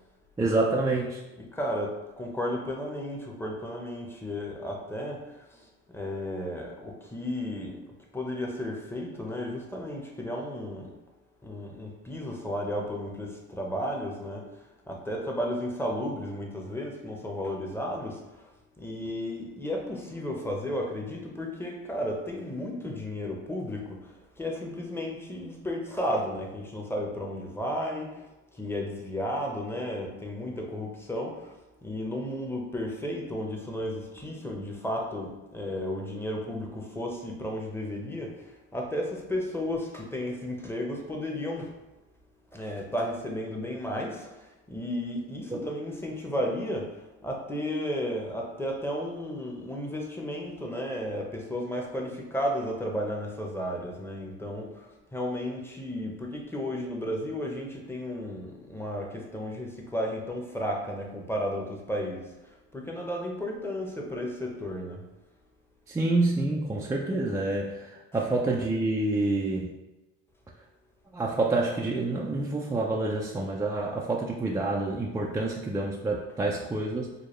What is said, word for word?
Exatamente. E, cara, concordo plenamente, concordo plenamente. É, Até é, o que, o que poderia ser feito, né, é justamente criar um, um, um piso salarial para esses trabalhos, né, até trabalhos insalubres muitas vezes, que não são valorizados. E, e é possível fazer, eu acredito, porque, cara, tem muito dinheiro público que é simplesmente desperdiçado, né, que a gente não sabe para onde vai, que é desviado, né, tem muita corrupção. E num mundo perfeito, onde isso não existisse, onde de fato é, o dinheiro público fosse para onde deveria, até essas pessoas que têm esses empregos poderiam estar recebendo bem mais, e isso também incentivaria a ter, a ter até um, um investimento, né? Pessoas mais qualificadas a trabalhar nessas áreas, né? Então, realmente, por que que hoje no Brasil a gente tem um, uma questão de reciclagem tão fraca, né, comparado a outros países? Porque não é dada importância para esse setor, né? Sim, sim, com certeza. É a falta de a falta, acho que de, não, não vou falar valorização, mas a, a falta de cuidado, importância que damos para tais coisas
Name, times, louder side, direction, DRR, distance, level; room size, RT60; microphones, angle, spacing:
voice 1, 0.4-1.2 65.9-69.7 71.1-77.1, right 2 dB, 10° right, -2 dB, 0.3 m, -27 dB
voice 2, 1.4-7.8 8.1-10.9 11.4-14.5 14.9-18.2 18.8-31.6 31.8-41.7 42.5-46.9 47.2-62.3 62.7-65.0 68.1-68.3, equal, 5° left, 0 dB, 0.8 m, -33 dB
4.8 x 2.1 x 3.1 m, 1.0 s
supercardioid pair, 85°, 35 cm